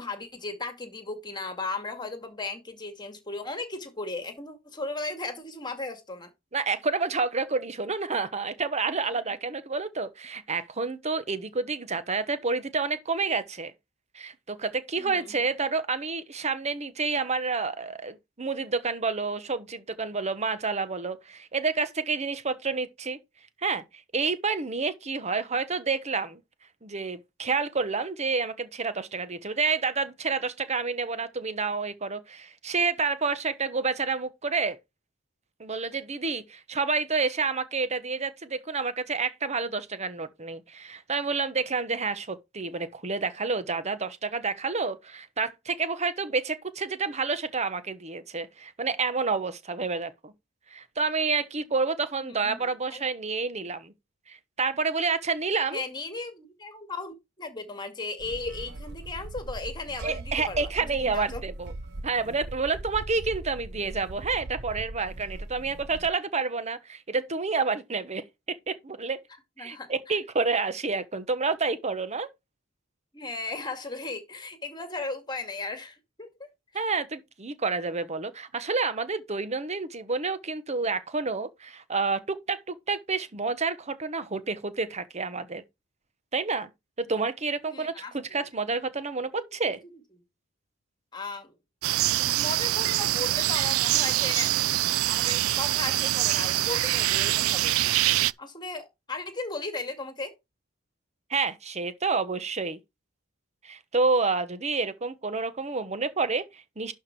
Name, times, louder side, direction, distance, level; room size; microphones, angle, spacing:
voice 1, 0.0-6.3 15.0-15.4 52.2-53.0 55.7-61.4 69.6-70.2 73.1-76.5 76.7-76.8 87.6-88.4 89.3-89.7 91.1-91.5 92.2-94.5 95.1-97.8 98.4-100.3, left 3 dB, 20° left, 2.2 m, -36 dB
voice 2, 6.5-13.7 14.1-23.2 23.6-23.8 24.1-26.4 26.8-34.8 35.6-50.3 50.7-53.9 54.3-55.8 60.0-61.7 62.0-69.2 69.6-72.3 76.7-85.6 86.3-86.7 87.1-89.8 101.3-102.8 103.6-106.9, right 4 dB, 30° right, 1.1 m, -29 dB
sound 1, 58.2-66.1, right 2 dB, 50° right, 0.8 m, -40 dB
sound 2, 91.8-98.3, right 15 dB, 75° right, 0.4 m, -24 dB
11.5 x 4.7 x 4.7 m
head